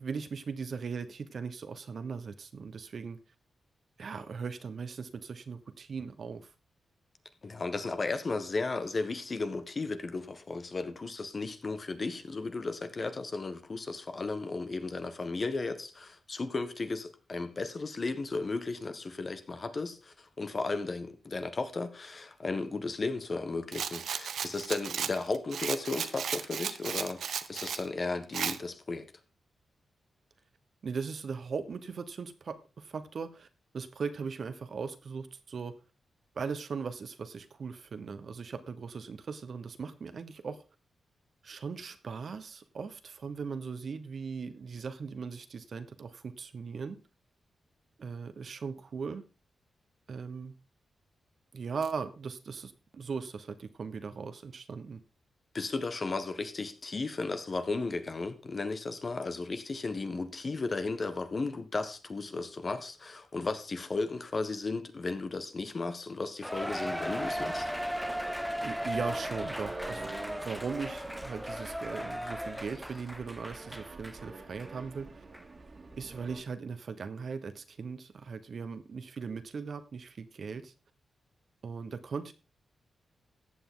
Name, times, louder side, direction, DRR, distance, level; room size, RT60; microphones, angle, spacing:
voice 1, 0.0-3.2 4.0-6.5 30.8-33.5 33.7-35.7 36.3-40.6 41.4-47.0 48.0-49.3 50.1-50.5 51.5-55.0 68.6-75.2 76.0-80.7 81.6-82.3, right 5 dB, 60° right, 10 dB, 1.1 m, -39 dB
voice 2, 7.4-27.2 27.5-29.1 55.5-67.7, left 3 dB, 40° left, 10 dB, 1.5 m, -35 dB
Rattle, 23.7-27.8 28.3-28.6, right 7 dB, 80° right, 0.8 m, -35 dB
Cheering, 66.4-74.2 74.6-74.7 75.3-75.4, equal, ahead, 0.9 m, -36 dB
sound 1, 67.2-76.4, right 3 dB, 40° right, 2.2 m, -47 dB
14.5 x 8.4 x 3.9 m, 0.31 s
cardioid pair, 85°, 0 cm